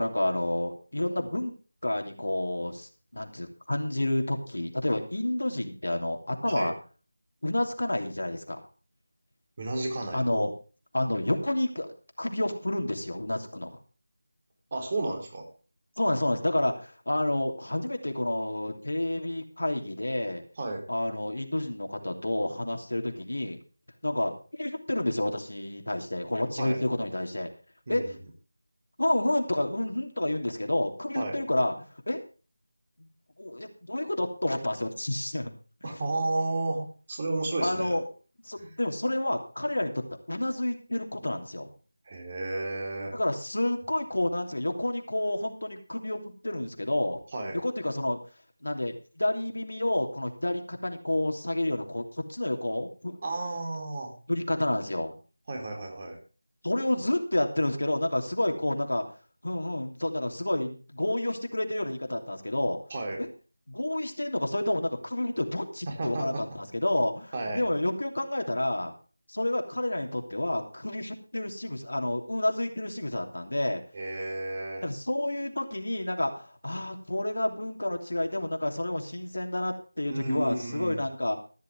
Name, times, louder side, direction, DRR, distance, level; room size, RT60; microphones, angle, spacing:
voice 1, 0.0-1.5 1.8-6.7 7.4-8.6 10.1-10.5 10.9-11.9 12.2-13.8 16.0-20.4 20.9-23.6 24.0-27.5 27.9-28.0 29.0-31.7 32.1-32.2 33.0-33.1 33.4-35.5 37.6-38.0 38.4-39.9 40.3-41.7 43.1-47.2 47.5-48.2 48.6-52.0 52.3-53.2 54.3-55.1 56.6-59.0 59.4-62.8 63.2-63.3 63.7-68.9 69.3-73.8 74.8-81.3, left 1 dB, 75° left, 4 dB, 3.0 m, -29 dB
voice 2, 9.6-10.5 14.7-15.4 20.6-20.8 26.6-26.8 27.9-28.1 31.1-31.4 35.8-38.0 42.1-43.1 47.3-47.6 53.2-54.1 55.5-56.2 62.9-63.2 65.9-66.4 67.3-67.6 73.9-74.9 80.0-81.0, right 2 dB, 35° right, 1 dB, 4.1 m, -32 dB
15.0 x 11.0 x 3.6 m, 0.36 s
figure-of-eight pair, 165°, 0 cm